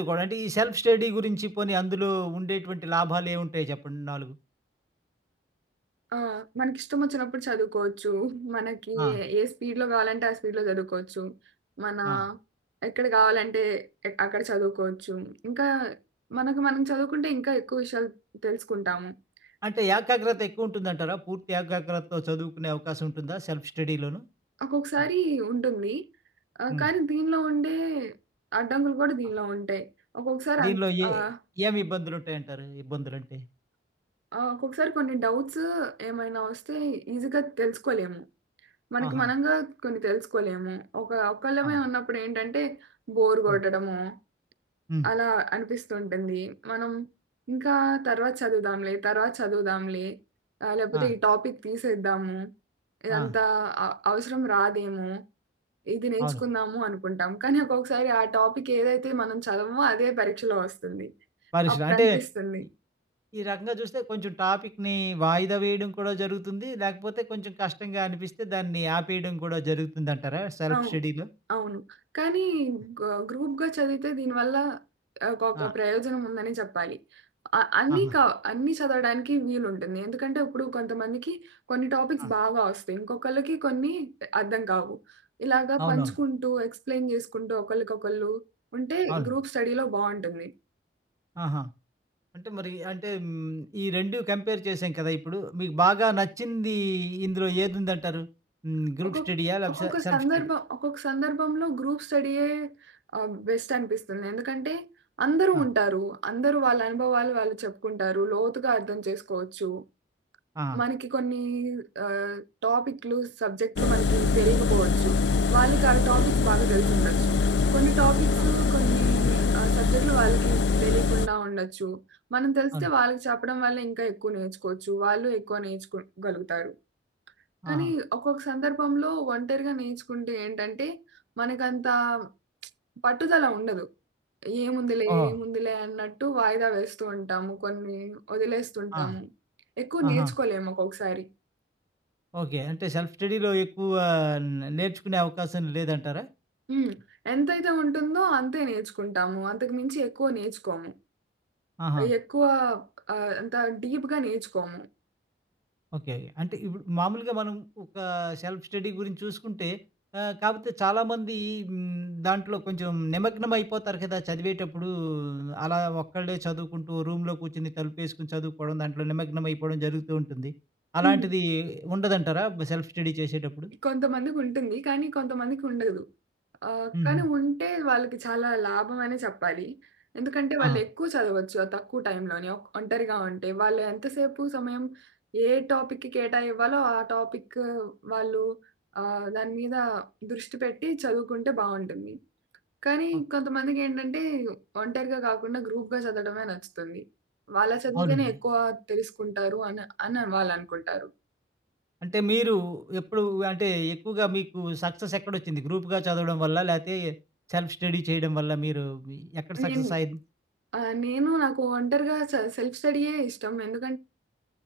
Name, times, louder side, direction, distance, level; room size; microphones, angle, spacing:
voice 1, 0.0-4.4 8.9-9.2 12.0-12.2 19.6-24.3 25.0-25.1 26.7-26.9 30.6-31.2 31.6-33.4 39.0-39.3 41.6-41.8 43.5-43.6 44.9-45.1 50.9-51.1 53.1-53.3 56.2-56.4 61.5-62.2 62.6-62.7 63.3-71.3 75.6-75.7 77.9-78.1 82.2-82.3 85.8-86.1 89.1-89.3 91.4-91.7 92.3-98.3 98.6-100.2 105.5-105.6 110.6-110.8 116.1-116.3 122.7-122.9 127.6-127.9 135.1-135.3 138.9-139.2 140.0-140.3 142.3-146.3 151.8-152.1 155.9-159.8 160.1-170.5 170.9-173.7 176.9-177.3 180.6-180.8 193.1-193.2 198.0-198.3 202.0-207.1 207.5-210.2, right 2 dB, 20° right, 0.8 m, -29 dB
voice 2, 6.1-11.3 11.8-12.4 12.8-16.0 16.3-18.1 18.4-19.1 24.6-26.0 26.6-28.1 28.5-29.9 30.1-31.4 34.3-38.3 38.9-42.8 43.1-44.2 45.0-47.1 47.5-50.2 50.6-52.5 53.0-55.2 55.9-61.1 61.7-62.6 70.7-71.0 71.5-71.8 72.1-74.8 75.2-77.0 77.5-81.4 81.7-85.0 85.4-88.4 88.7-90.5 99.0-99.3 99.7-102.7 103.1-104.9 105.2-109.8 110.7-115.2 115.5-117.4 117.7-122.0 122.3-126.8 127.7-131.0 131.4-132.3 133.0-133.9 134.4-139.3 139.8-141.3 146.7-147.0 147.2-150.9 152.0-154.9 171.0-171.3 173.8-176.1 176.6-179.8 180.1-184.9 185.3-188.6 189.0-192.2 192.8-197.0 197.5-201.1 209.6-210.0 210.7-214.0, right 4 dB, 85° right, 0.6 m, -27 dB
Engine, 113.8-121.3, left 4 dB, 80° left, 0.4 m, -23 dB
14.5 x 7.7 x 2.9 m
head